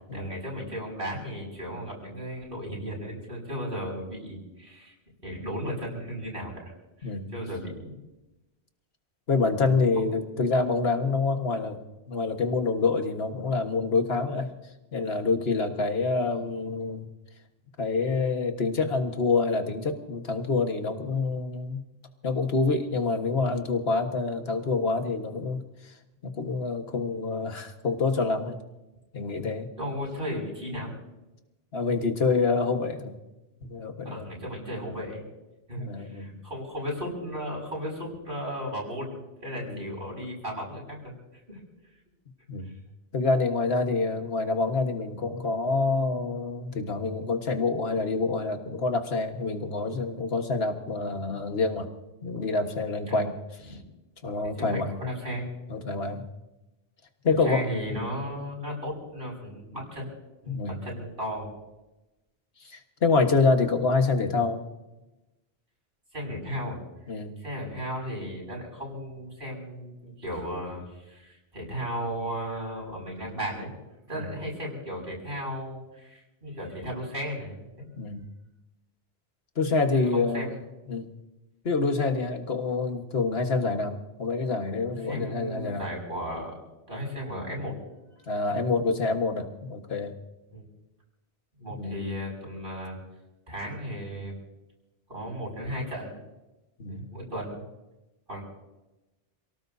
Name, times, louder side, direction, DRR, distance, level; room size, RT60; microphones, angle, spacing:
voice 1, 0.1-4.9 5.2-6.7 7.0-7.9 29.8-30.9 34.0-35.2 35.7-41.1 41.5-41.6 42.6-42.7 53.1-53.2 53.7-53.8 54.4-55.5 57.4-60.1 60.4-61.5 66.1-66.8 67.4-73.7 74.1-77.9 80.0-80.5 84.9-87.8 88.2-88.3 90.5-90.6 91.6-93.0 93.5-94.4 95.1-96.1 96.9-97.6 98.3-98.4, equal, 55° right, -2 dB, 6.7 m, -35 dB
voice 2, 9.3-11.8 12.1-14.5 14.9-17.1 17.8-21.8 22.2-25.6 25.8-25.9 26.2-28.6 29.1-29.7 31.7-33.2 33.6-34.3 35.8-36.3 39.7-39.8 42.5-42.7 43.1-51.9 52.2-53.4 53.6-53.8 54.2-55.1 55.7-56.2 57.2-58.1 60.5-60.8 62.6-64.6 67.1-67.3 74.1-74.2 78.0-78.2 79.6-80.6 80.9-81.1 81.7-85.8 88.3-90.1 91.7-92.0 96.8-97.0, left 4 dB, 70° left, 5 dB, 1.8 m, -27 dB
28.5 x 17.5 x 2.7 m, 1.0 s
omnidirectional pair, 1.1 m